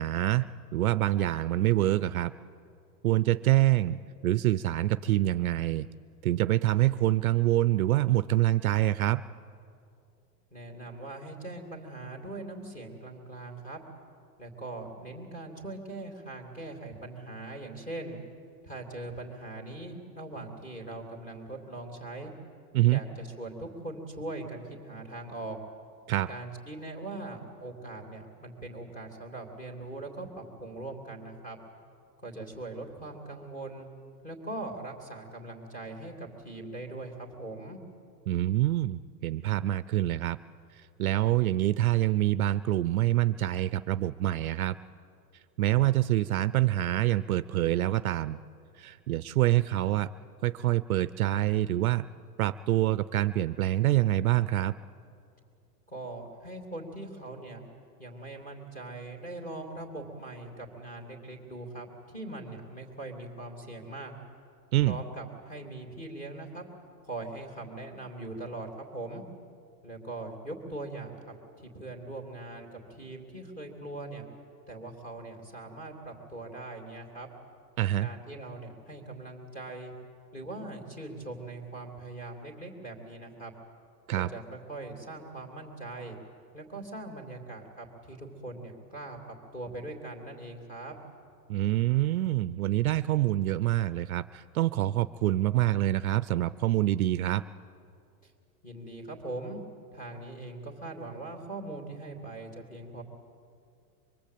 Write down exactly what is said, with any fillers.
าหรือว่าบางอย่างมันไม่เวิร์กอะครับควรจะแจ้งหรือสื่อสารกับทีมยังไงถึงจะไปทำให้คนกังวลหรือว่าหมดกำลังใจอะครับแนะนำว่าให้แจ้งปัญหาด้วยน้ำเสียงกลางๆครับและก็เน้นการช่วยแก้ทางแก้ไขปัญหาอย่างเช่นถ้าเจอปัญหานี้ระหว่างที่เรากำลังทดลองใช้อือฮึอยากจะชวนทุกคนช่วยกันคิดหาทางออกครับการชี้แนะว่าโอกาสเนี่ยมันเป็นโอกาสสำหรับเรียนรู้แล้วก็ปรับปรุงร่วมกันนะครับก็จะช่วยลดความกังวลแล้วก็รักษากำลังใจให้กับทีมได้ด้วยครับผม อืมเห็นภาพมากขึ้นเลยครับแล้วอย่างนี้ถ้ายังมีบางกลุ่มไม่มั่นใจกับระบบใหม่อะครับแม้ว่าจะสื่อสารปัญหาอย่างเปิดเผยแล้วก็ตามอย่าช่วยให้เขาอะค่อยๆเปิดใจหรือว่าปรับตัวกับการเปลี่ยนแปลงได้ยังไงบ้างครับก็ให้คนที่เขาเนี่ยยังไม่มั่นใจได้ลองระบบใหม่กับงานเล็กๆดูครับที่มันเนี่ยไม่ค่อยมีความเสี่ยงมากอืมพร้อมกับให้มีพี่เลี้ยงนะครับคอยให้คำแนะนำอยู่ตลอดครับผมแล้วก็ยกตัวอย่างครับที่เพื่อนร่วมงานกับทีมที่เคยกลัวเนี่ยแต่ว่าเขาเนี่ยสามารถปรับตัวได้เนี่ยครับอะฮะ การที่เราเนี่ยให้กำลังใจหรือว่าชื่นชมในความพยายามเล็กๆแบบนี้นะครับ ก็จะครับค่อยๆสร้างความมั่นใจแล้วก็สร้างบรรยากาศครับที่ทุกคนเนี่ยกล้าปรับตัวไปด้วยกันนั่นเองครับอืมวันนี้ได้ข้อมูลเยอะมากเลยครับต้องขอขอบคุณมากๆเลยนะครับสำหรับข้อมูลดีๆครับยินดีครับผมทางนี้เองก็คาดหวังว่าข้อมูลที่ให้ไปจะเพียงพอ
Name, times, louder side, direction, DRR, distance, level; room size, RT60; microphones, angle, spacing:
voice 1, 0.0-2.3 3.0-5.9 6.2-9.2 22.7-23.0 26.1-26.3 38.3-40.4 40.8-44.7 45.6-48.4 48.8-50.1 50.4-52.1 52.4-54.8 64.7-65.0 77.8-78.1 84.1-84.3 91.5-97.4, right 15 dB, 60° right, 14 dB, 0.6 m, -26 dB
voice 2, 10.5-13.8 14.4-18.2 18.6-22.3 22.9-25.6 26.3-31.6 32.2-33.9 34.2-37.8 55.9-57.6 58.0-64.2 64.9-66.6 67.0-69.2 69.8-74.2 74.7-77.3 78.0-79.9 80.3-83.5 84.2-86.2 86.5-89.2 89.5-90.9 98.2-98.3 98.6-99.6 99.9-103.0, right 2 dB, 15° left, 1 dB, 3.0 m, -41 dB
24.5 x 22.5 x 8.5 m, 2.5 s
supercardioid pair, 175°, 50 cm